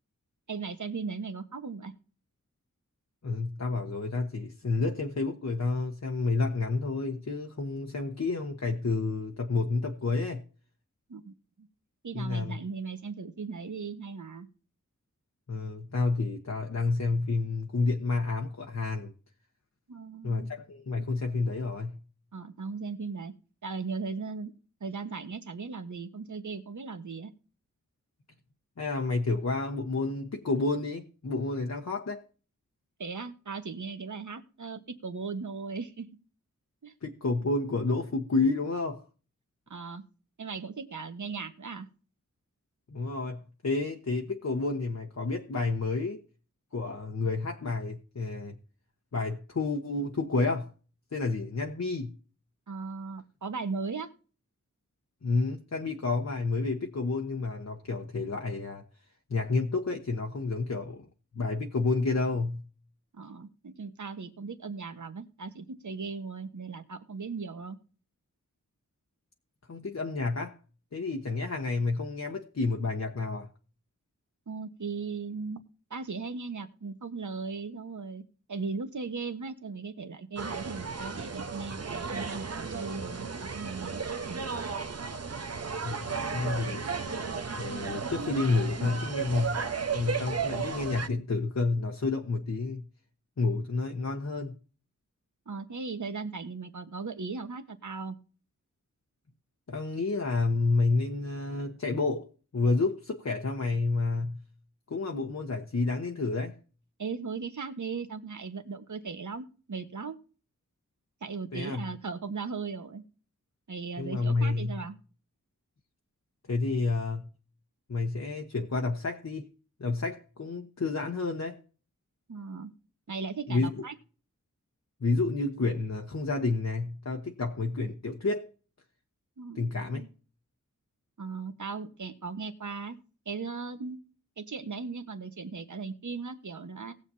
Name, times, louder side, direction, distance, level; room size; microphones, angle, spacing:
voice 1, 0.5-1.9 11.1-11.7 12.0-14.5 19.9-20.5 22.3-23.3 23.6-24.5 24.8-27.3 33.0-36.1 36.8-36.9 39.7-40.0 40.4-41.9 52.7-54.1 63.1-67.8 74.5-75.6 75.9-78.2 78.5-84.0 84.3-84.7 95.5-98.2 107.0-110.2 111.2-113.0 113.7-115.0 122.3-122.7 123.1-123.9 129.4-130.1 131.2-133.0 133.2-134.0 134.4-136.9, right 4 dB, 65° right, 1.3 m, -37 dB
voice 2, 3.2-10.4 12.1-12.6 15.5-19.1 20.2-22.0 28.8-32.3 37.0-39.0 42.9-46.2 46.7-48.6 49.1-50.7 51.1-52.2 55.2-58.8 59.3-61.1 61.3-62.6 69.7-70.6 70.9-73.5 85.8-86.9 87.6-89.6 89.9-92.8 93.4-94.5 99.7-102.3 102.5-104.4 104.9-106.5 111.5-111.9 114.0-114.8 116.5-117.3 117.9-119.5 119.8-121.6 123.5-123.7 125.0-128.5 129.5-130.1, left 3 dB, 55° left, 1.1 m, -30 dB
sound 1, 80.4-91.1, right 5 dB, 50° right, 1.1 m, -34 dB
18.5 x 7.6 x 2.8 m
wide cardioid pair, 60°, 32 cm